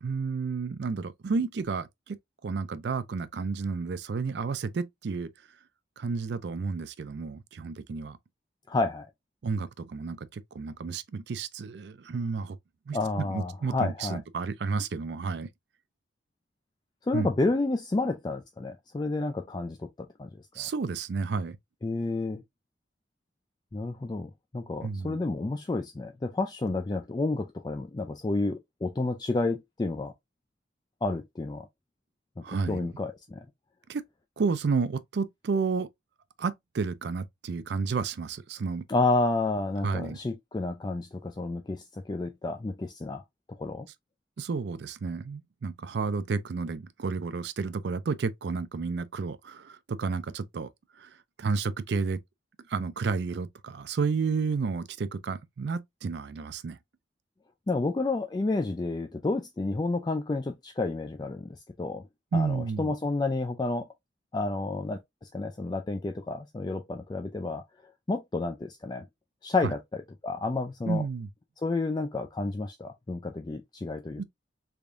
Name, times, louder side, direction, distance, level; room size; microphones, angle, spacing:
voice 1, 0.0-2.2 2.4-5.3 6.0-8.2 9.4-12.6 12.9-15.5 17.1-17.3 20.6-21.6 24.8-25.2 32.4-32.9 33.9-34.0 34.4-35.9 36.4-38.8 39.8-40.2 44.4-50.7 51.0-51.1 51.4-52.2 52.7-56.8 62.3-62.9 69.6-69.7 70.9-71.3 74.2-74.3, right 4 dB, 60° right, 0.4 m, -31 dB
voice 2, 8.7-9.1 12.9-14.2 17.0-19.9 20.2-20.3 20.6-20.7 21.8-22.4 23.7-30.1 31.0-31.7 32.4-33.4 38.9-43.2 43.6-43.9 57.7-62.0 62.3-63.9 64.3-67.6 68.1-69.1 69.4-71.0 71.6-74.2, left 3 dB, 20° left, 0.3 m, -30 dB
3.5 x 3.4 x 2.5 m
head